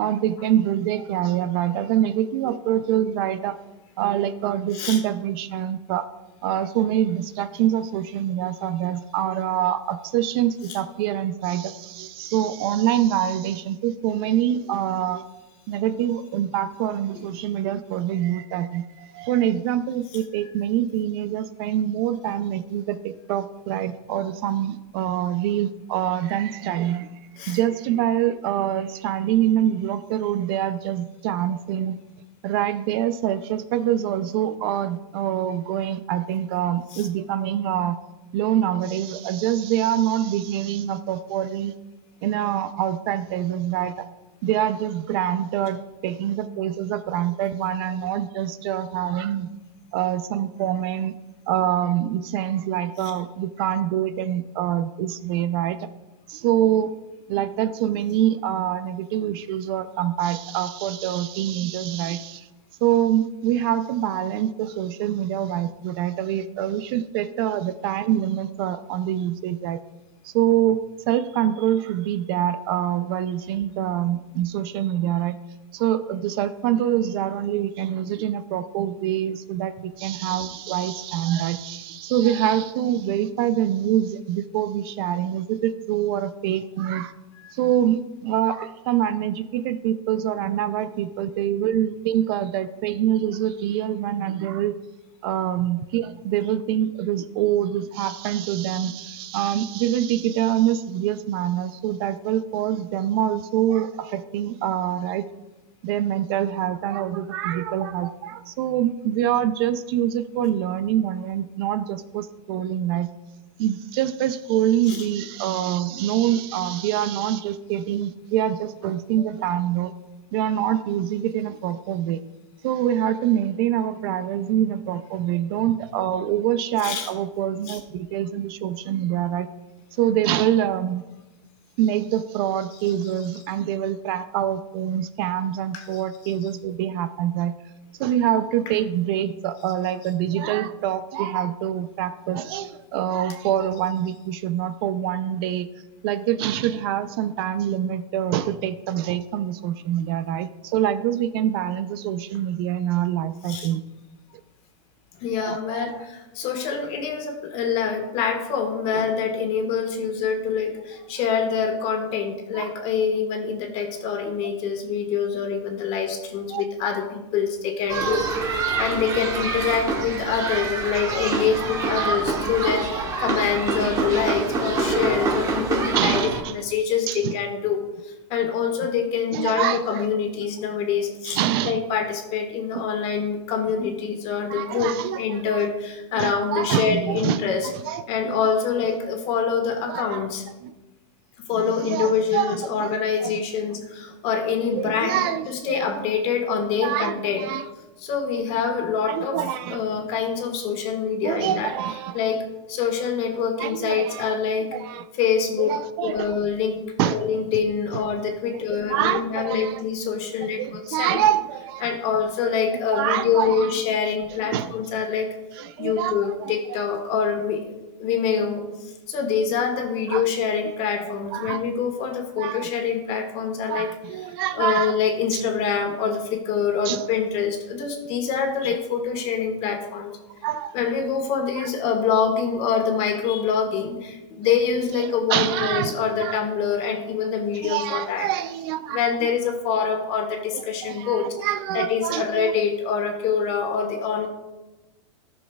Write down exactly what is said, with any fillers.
uh, they can build their career, right? Uh, the negative approaches, right? Uh, uh, like uh, disinformation, uh, uh, so many distractions of social media are there, or uh, obsessions with appearance, right? So online validation, so so many uh, negative impacts are on the social media for the youth, I think. For an example, if we take, many teenagers spend more time making the TikTok, right, or some uh, reels uh, than studying. Just by uh, standing in the middle of the road, they are just dancing, right? Their self-respect is also uh, uh, going, I think, um, is becoming uh, low nowadays. Uh, Just they are not behaving uh, properly in a outside places, right? They are just granted, taking the place as a granted one, and not just uh, having uh, some common um, sense like uh, we can't do it in uh, this way, right? So like that, so many uh, negative issues are compared uh, for the teenagers, right? So we have to balance the social media wisely, right? We, uh, we should set uh, the time limits uh, on the usage, right? So self-control should be there uh, while using the um, social media, right? So the self-control is there only we can use it in a proper way so that we can have wise time, right? So we have to verify the news before we sharing. Is it a true or a fake news? So uh, some uneducated people or unaware people, they will think uh, that fake news is a real one, and they will um, keep, they will think this, oh, this happened to them. Um, they will take it on a serious manner, so that will cause them also affecting uh, right, their mental health and also the physical health. So we are just use it for learning only and not just for scrolling, right? Just by scrolling, we uh, know uh, we are not just getting, we are just wasting the time, though. We are not using it in a proper way. So we have to maintain our privacy in a proper way. Don't uh, overshare our personal details in the social media, right? So they will um, make the fraud cases, and they will track our phone scams, and fraud cases will be happen, right? So we have to take breaks, uh, like a digital talks we have to practice uh, for one week. We should not for one day, like that we should have some time limit uh, to take the break from the social media, right? So like this we can balance the social media in our life, I think. Yeah, where social media is a pl- a la- platform where that enables user to like share their content, like uh, even in the text or images, videos, or even the live streams with other peoples they can do, and they can interact with others, like engage with others through their comments or the likes or shares or even the direct messages they can do, and also they can join the communities nowadays, like participate in the online communities or the group entered around the shared interest, and also like follow the accounts, follow individuals, organizations, or any brand to stay updated on their content. So we have a lot of uh, kinds of social media in that, like social networking sites are like Facebook, uh, link LinkedIn, or the Twitter. We have like these social network sites, and also like uh, video sharing platforms are like YouTube, TikTok, or Vi- Vimeo. So these are the video sharing platforms. When we go for the photo sharing platforms are like uh, like Instagram or the Flickr or the Pinterest. Those, these are the like photo sharing platforms. When we go for these uh, blogging or the micro blogging, they use like a WordPress or the Tumblr and even the Medium for that. When there is a forum or the discussion boards, that is a Reddit or a Quora or the online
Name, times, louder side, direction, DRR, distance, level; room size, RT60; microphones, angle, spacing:
voice 1, 0.0-3.6 4.0-6.1 6.4-15.2 15.7-27.2 27.5-32.0 32.4-38.0 38.3-41.7 42.2-43.9 44.4-49.5 49.9-51.1 51.5-55.9 56.3-56.9 57.3-62.5 62.8-69.8 70.2-75.4 75.7-87.1 87.5-94.7 95.2-105.2 105.8-113.1 113.6-119.9 120.3-122.2 122.6-129.5 130.0-131.0 131.8-137.5 138.0-145.7 146.0-153.8 155.4-156.0 162.5-162.7 166.5-166.6 172.0-172.4 172.9-173.2 175.9-176.5 177.1-177.3 179.3-180.0 181.3-181.8 182.7-182.9 184.5-185.2 185.5-185.7 186.1-188.4 188.8-188.9 189.9-190.3 190.6-190.7 191.5-193.4 194.8-196.1 196.8-197.7 199.0-199.8 201.2-202.2 203.6-204.3 204.7-205.1 205.6-206.3 207.0-207.2 208.7-209.8 210.4-211.9 212.9-213.7 214.0-214.1 214.5-214.7 215.5-216.8 220.1-220.2 221.0-221.6 222.4-222.7 223.7-225.0 225.3-225.4 226.8-227.1 228.6-228.8 230.4-230.7 231.6-231.7 235.0-236.4 237.6-239.3 240.5-242.5, right 11 dB, 50° right, 12 dB, 0.5 m, -25 dB
voice 2, 155.2-187.7 188.1-190.4 191.5-197.5 198.0-199.4 199.7-201.7 202.1-202.4 202.7-204.7 205.2-205.7 206.0-211.2 211.8-215.3 215.8-217.7 218.0-223.9 224.5-230.1 230.7-238.3 238.9-241.3 241.7-244.3, left 6 dB, 40° left, 5 dB, 1.4 m, -25 dB
sound 1, 167.9-176.4, right 3 dB, 20° right, 1.2 m, -26 dB
14.0 x 6.3 x 2.3 m, 1.1 s
supercardioid pair, 145°, 16 cm